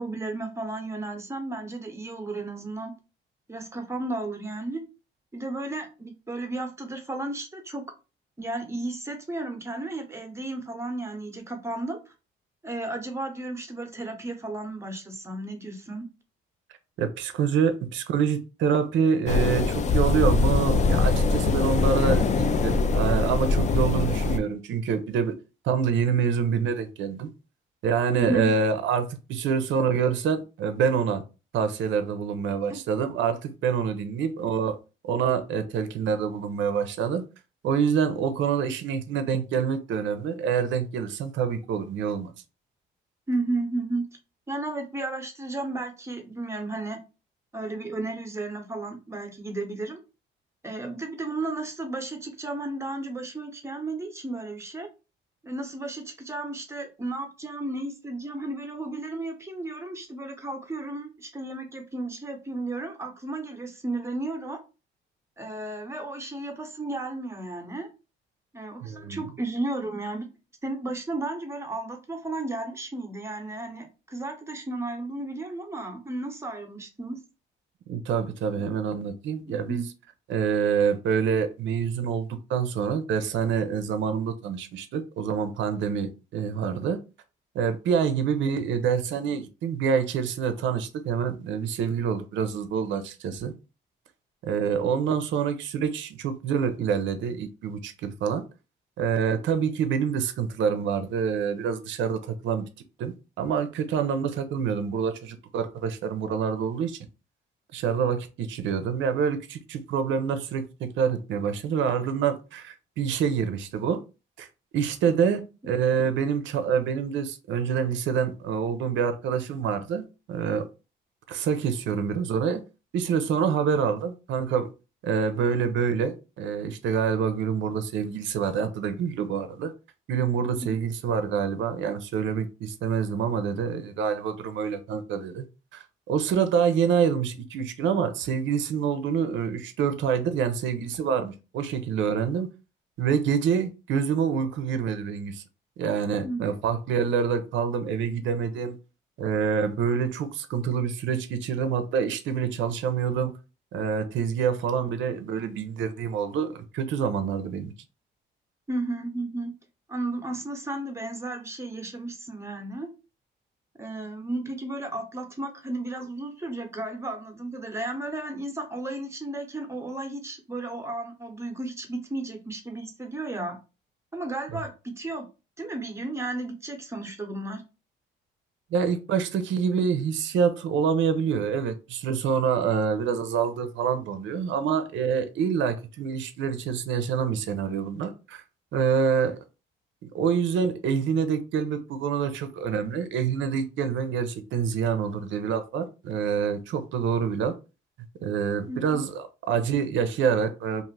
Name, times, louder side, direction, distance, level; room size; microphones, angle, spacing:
voice 1, 0.0-2.9 3.5-4.8 5.3-7.8 8.4-12.1 12.6-16.0 28.2-28.5 32.7-32.8 43.3-44.0 44.5-47.0 47.5-50.0 50.6-54.9 55.4-64.6 65.4-67.9 68.5-70.3 70.6-77.2 79.5-79.9 130.6-130.7 146.2-146.5 158.7-159.5 159.9-162.9 163.8-173.6 174.1-175.3 175.6-177.6 198.7-199.0, right 2 dB, 15° right, 0.8 m, -33 dB
voice 2, 17.0-25.3 25.6-27.3 27.8-31.2 31.5-34.8 35.0-37.2 37.6-42.3 68.8-69.2 77.9-79.8 80.3-87.0 87.5-93.5 94.4-98.4 99.0-102.7 103.0-107.0 107.7-114.0 114.4-114.5 114.7-120.7 121.3-122.6 122.9-124.7 125.0-129.7 130.1-135.4 135.7-142.5 143.0-145.4 145.8-148.8 149.2-153.3 153.7-157.7 174.5-174.6 178.7-188.4 188.7-189.4 190.0-197.5 198.2-200.8, right 7 dB, 75° right, 0.5 m, -26 dB
sound 1, 19.3-24.4, left 4 dB, 35° left, 0.4 m, -22 dB
2.4 x 2.4 x 3.2 m
cardioid pair, 90°, 20 cm